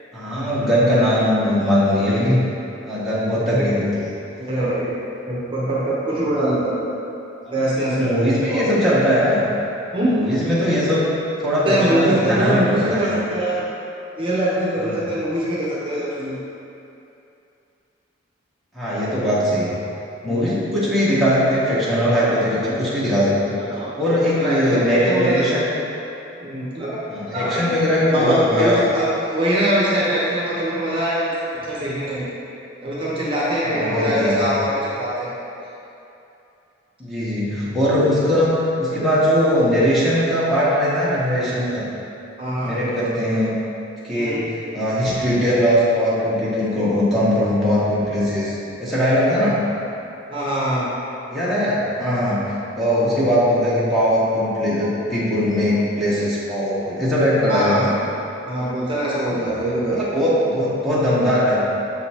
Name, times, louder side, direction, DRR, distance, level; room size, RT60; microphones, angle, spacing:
voice 1, 0.1-2.4 2.8-4.1 8.0-9.5 10.1-11.1 11.4-13.1 14.8-15.0 18.7-19.8 20.2-23.6 24.0-25.7 27.1-28.9 33.5-34.5 37.0-41.9 42.6-43.5 44.0-48.5 48.8-49.7 51.3-52.4 52.8-57.9 59.9-61.6, equal, ahead, -10 dB, 1.0 m, -20 dB
voice 2, 2.0-2.4 3.3-3.7 4.4-5.0 5.3-6.9 7.5-8.6 9.9-10.1 11.6-13.6 14.2-16.4 20.3-20.5 23.5-25.6 26.4-27.8 28.1-29.1 29.3-31.3 31.6-32.2 32.8-35.3 42.4-42.7 44.1-44.4 50.3-50.9 57.5-58.0 58.5-60.1, right 1 dB, 25° right, -7 dB, 1.0 m, -23 dB
7.0 x 5.1 x 2.9 m, 2.7 s
head